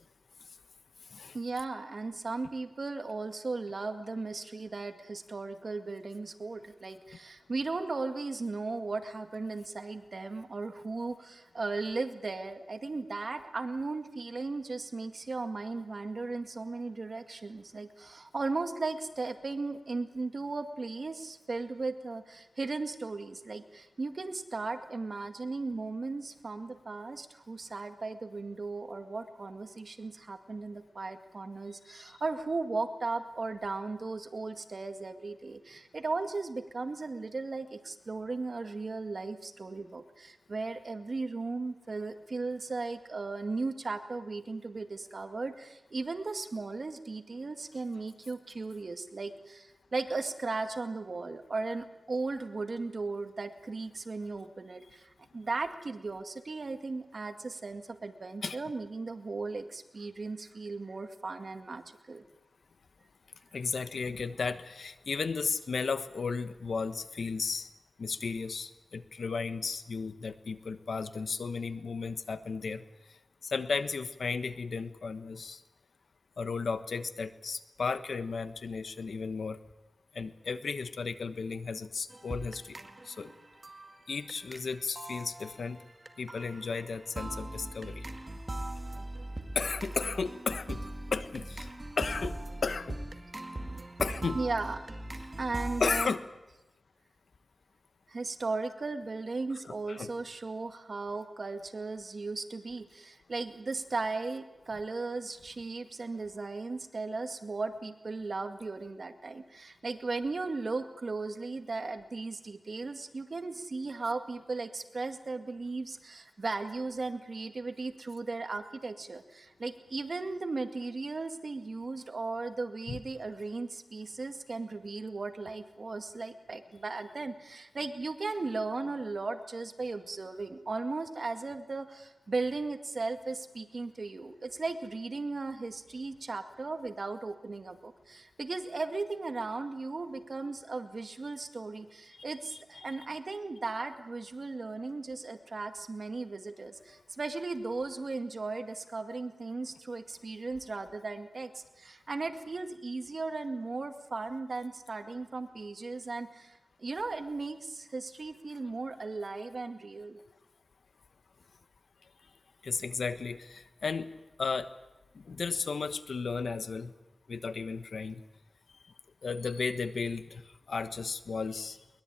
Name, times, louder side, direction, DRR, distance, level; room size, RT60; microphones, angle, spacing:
voice 1, 1.3-62.2 94.3-94.8 95.4-96.1 98.1-160.2, right 3 dB, 55° right, 7 dB, 2.1 m, -36 dB
voice 2, 63.5-67.7 68.0-72.8 73.4-75.6 76.4-79.6 80.1-82.8 83.0-83.3 84.1-85.8 86.2-88.0 89.5-90.8 91.1-91.7 92.0-93.0 94.0-94.4 95.8-96.2 99.9-100.1 122.9-123.0 142.5-142.9 162.6-164.1 164.4-164.7 165.1-166.9 167.3-168.2 169.2-171.8, left 4 dB, 90° left, 11 dB, 1.2 m, -34 dB
sound 1, 82.1-96.0, right 1 dB, 30° right, 2.1 m, -41 dB
22.5 x 21.0 x 9.1 m, 1.0 s
wide cardioid pair, 95°, 0 cm